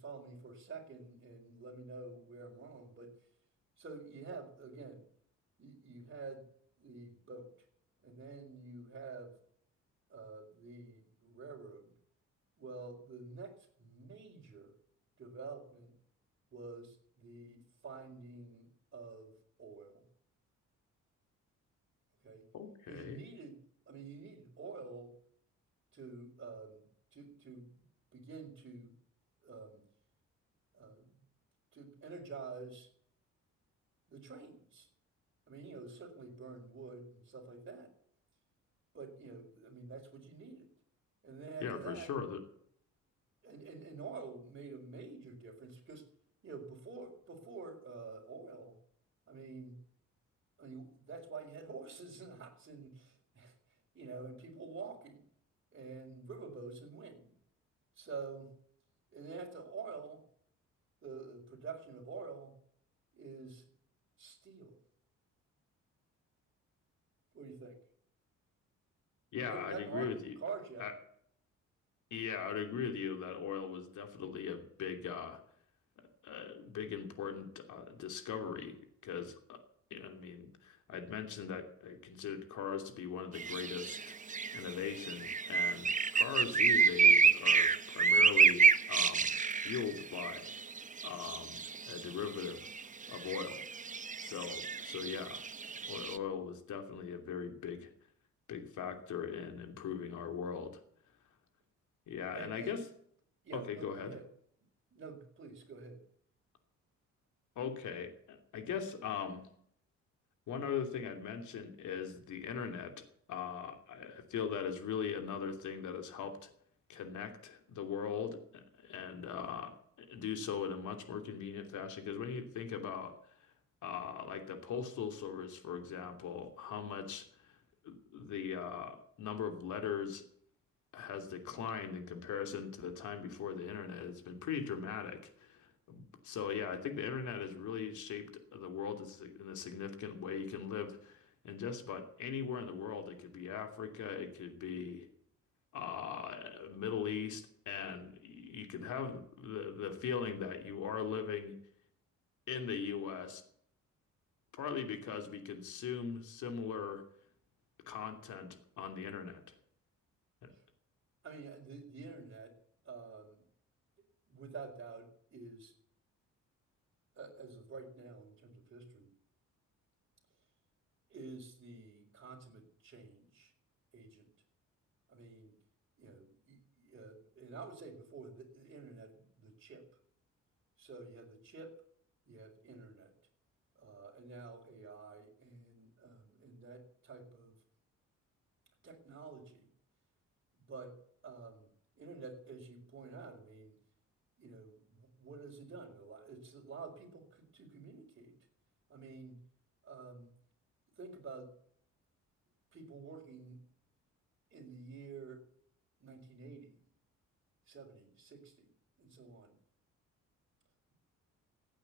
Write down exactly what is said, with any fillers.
follow me for a second and let me know where I'm wrong. But so you have, again, you, you had the boat, and then you have uh, the railroad. Well, the next major development was the finding of oil. Okay. Okay. You needed, I mean, you needed oil to um, to to begin to um, uh, to energize the trains. I mean, you know, certainly burn wood and stuff like that, but you know, I mean, that's what you needed. And then yeah, for that, sure. The... And, and and oil made a major difference because you know before before uh, oil, I mean. I mean, that's why you had horses and oxen, you know, and people walking, and riverboats and wind. So, and then after oil, the, the production of oil is steel. What do you think? Yeah, I'd agree with you. I, yeah, I'd agree with you that oil was definitely a big, uh, a big important uh, discovery because. Uh, I mean, I'd mentioned that I considered cars to be one of the greatest innovations, and cars these days are primarily um, fueled by um, a derivative of oil. So, so yeah, oil was definitely a very big, big factor in improving our world. Yeah, and I guess. Yeah, okay, go ahead. No, please go ahead. Okay, I guess. Um, One other thing I'd mention is the internet. Uh, I feel that is really another thing that has helped connect the world and uh, do so in a much more convenient fashion. Because when you think about uh, like the postal service, for example, how much the uh, number of letters has declined in comparison to the time before the internet, it's been pretty dramatic. So yeah, I think the internet has really shaped the world in a significant way. You can live in just about anywhere in the world. It could be Africa, it could be uh, Middle East, and you can have the, the feeling that you are living in the U S, partly because we consume similar content on the internet. I mean, the, the internet, uh, without doubt, is, uh, as of right now in terms of history, is the consummate change agent. I mean, you know, uh, and I would say before the, the internet, the chip. So you have the chip, you have internet, uh, and now A I and, um, and that type of technology. But um, internet, as you point out, I mean, you know, what has it done? A lot, it's allowed people to communicate. I mean, um, think about people working in the year nineteen eighty, seventy, sixty, and so on.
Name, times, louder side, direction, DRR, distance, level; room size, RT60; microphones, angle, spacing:
voice 1, 0.0-3.2 3.8-5.0 5.6-6.4 6.8-7.5 8.0-9.3 10.1-11.9 12.6-14.7 15.2-15.9 16.5-19.3 19.6-20.0 22.2-22.4 22.9-23.6 23.9-25.1 25.9-26.8 27.1-27.8 28.1-28.9 29.4-29.8 30.7-31.2 31.7-32.9 34.1-34.9 35.5-37.9 38.9-40.7 41.2-42.1 43.4-46.0 46.4-48.7 49.3-49.7 50.6-53.5 53.9-55.2 55.7-57.3 58.0-58.5 59.1-60.2 61.0-62.5 63.1-63.7 64.2-64.8 67.3-67.8 69.4-70.1 70.4-70.9 102.3-102.8 103.4-104.3 104.9-106.0 160.5-160.6 161.2-162.5 162.8-163.4 164.3-165.7 167.2-169.1 171.1-173.5 173.9-174.3 175.1-175.5 176.0-179.8 180.8-181.7 182.3-183.1 183.7-187.5 188.8-189.7 190.5-191.0 191.2-191.7 192.0-193.8 194.4-198.3 198.9-199.4 199.8-200.3 201.0-201.5 202.7-203.6 204.5-205.4 206.0-206.8 207.7-208.7 209.0-209.5, right 4 dB, 40° right, 0 dB, 4.8 m, -48 dB
voice 2, 22.5-23.2 41.6-42.4 69.3-70.3 70.8-70.9 72.1-75.4 76.2-78.8 79.0-79.6 79.9-84.1 84.5-89.3 89.6-90.5 91.0-92.7 93.1-93.6 94.2-95.4 95.8-97.9 98.5-100.8 102.1-102.8 103.5-104.2 107.6-109.4 110.5-116.5 116.9-123.1 123.4-123.5 123.8-127.6 127.8-130.2 130.9-145.1 145.7-151.5 152.5-153.4 154.6-157.0 157.9-159.4 160.4-160.5, left 7 dB, 75° left, 6 dB, 2.9 m, -40 dB
sound 1, 83.4-96.2, right 5 dB, 25° right, 0.8 m, -29 dB
16.0 x 8.8 x 8.3 m, 0.64 s
cardioid pair, 90°, 30 cm